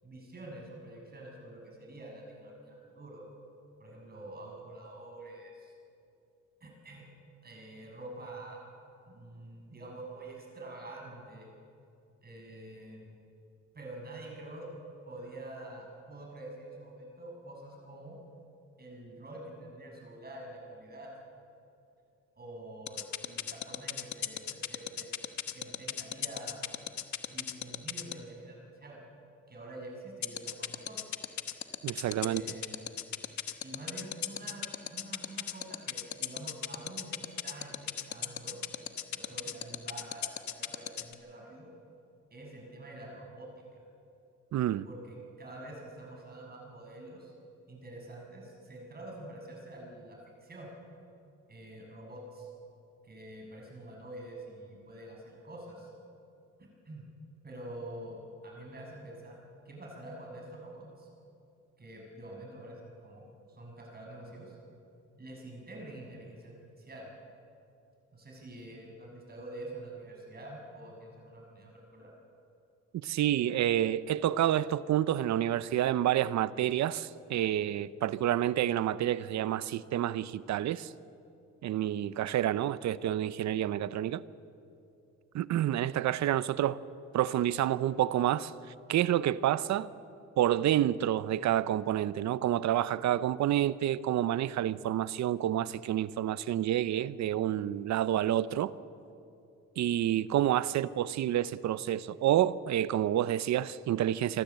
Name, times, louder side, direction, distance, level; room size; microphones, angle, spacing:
voice 1, 0.0-3.3 3.8-5.7 6.6-7.1 7.4-8.6 9.1-11.5 12.2-13.1 13.7-14.7 15.0-18.2 18.8-21.1 22.3-25.1 25.5-26.6 27.3-29.0 29.5-31.3 32.2-32.9 33.6-34.6 34.9-38.6 39.1-41.7 42.3-43.8 44.8-47.3 47.7-50.7 51.5-52.5 53.0-55.9 56.6-57.0 57.4-59.4 59.6-61.1 61.8-64.6 65.2-67.1 68.1-72.1, right 1 dB, 30° right, 6.8 m, -46 dB
sound 1, 22.9-28.1 30.2-41.1, left 11 dB, 70° left, 1.2 m, -34 dB
voice 2, 31.8-32.4 44.5-44.9 73.0-80.9 81.6-84.2 85.3-86.8 87.1-88.5 88.9-89.9 90.4-98.7 99.8-104.4, right 12 dB, 65° right, 0.7 m, -29 dB
25.0 x 13.5 x 8.1 m
cardioid pair, 90°, 30 cm